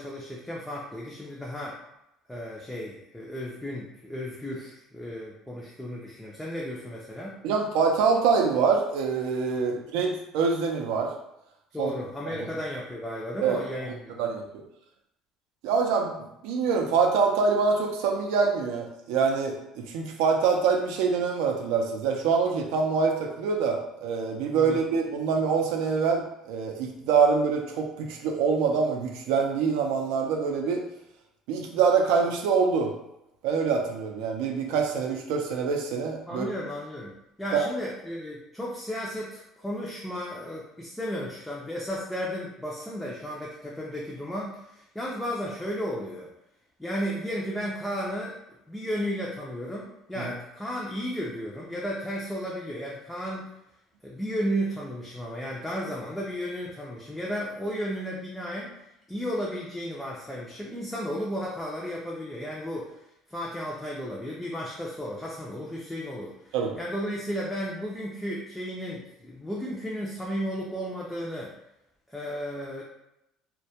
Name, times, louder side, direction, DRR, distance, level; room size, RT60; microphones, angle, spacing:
voice 1, 0.0-1.8 2.3-7.4 9.6-9.8 11.7-14.2 24.5-24.8 36.3-37.1 37.4-46.3 46.8-48.4 48.7-53.4 54.0-58.7 59.1-62.9 63.3-71.5 72.1-72.8, equal, 5° left, -5 dB, 0.3 m, -34 dB
voice 2, 7.4-11.1 11.8-11.9 13.4-13.6 14.2-14.4 15.6-30.8 31.5-32.9 33.4-36.5 37.5-37.7 50.2-50.3 66.5-66.7, right 5 dB, 80° right, 2 dB, 0.4 m, -25 dB
2.2 x 2.1 x 2.7 m, 0.85 s
cardioid pair, 145°, 0 cm